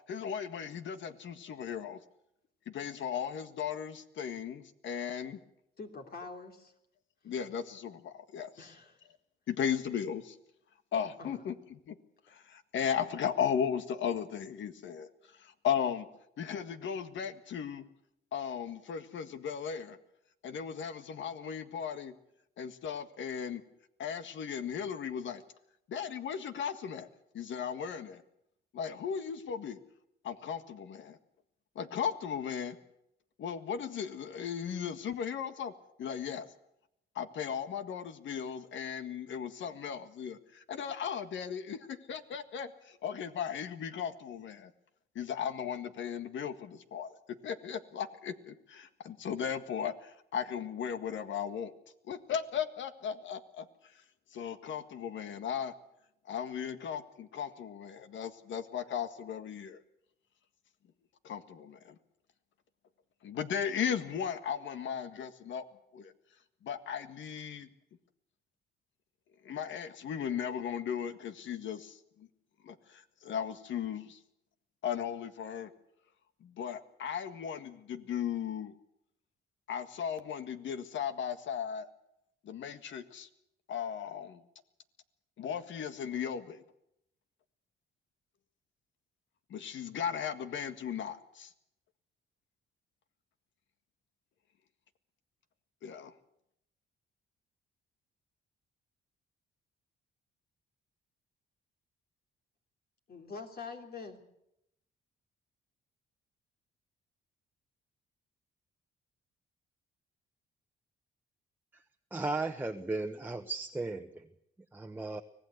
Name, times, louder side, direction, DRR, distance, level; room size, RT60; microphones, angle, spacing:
voice 1, 0.1-2.0 2.7-5.4 7.2-8.7 9.5-10.4 10.9-12.0 12.3-15.1 15.4-16.1 16.4-17.8 18.3-20.0 20.4-22.1 22.6-23.6 24.0-25.4 25.9-27.1 27.3-28.2 28.7-29.8 30.2-31.2 31.8-32.8 33.4-35.7 36.0-36.5 37.2-44.7 45.2-47.2 47.4-51.7 52.0-53.7 54.3-55.7 56.3-59.8 61.2-62.0 63.2-65.6 65.9-66.1 66.6-67.7 69.4-72.3 72.6-74.2 74.8-75.7 76.4-78.7 79.7-81.9 82.4-83.3 83.7-84.4 85.4-86.6 89.5-91.5 95.8-96.1, left 8 dB, 70° left, 10 dB, 1.8 m, -36 dB
voice 2, 5.8-6.7 7.2-7.3 8.6-9.0 11.2-11.5 12.3-12.4 103.1-104.2, left 4 dB, 50° left, 3 dB, 3.2 m, -45 dB
voice 3, 112.1-114.1 114.7-115.2, right 3 dB, 10° right, 5 dB, 1.3 m, -35 dB
25.0 x 17.0 x 8.1 m, 0.80 s
cardioid pair, 90°, 20 cm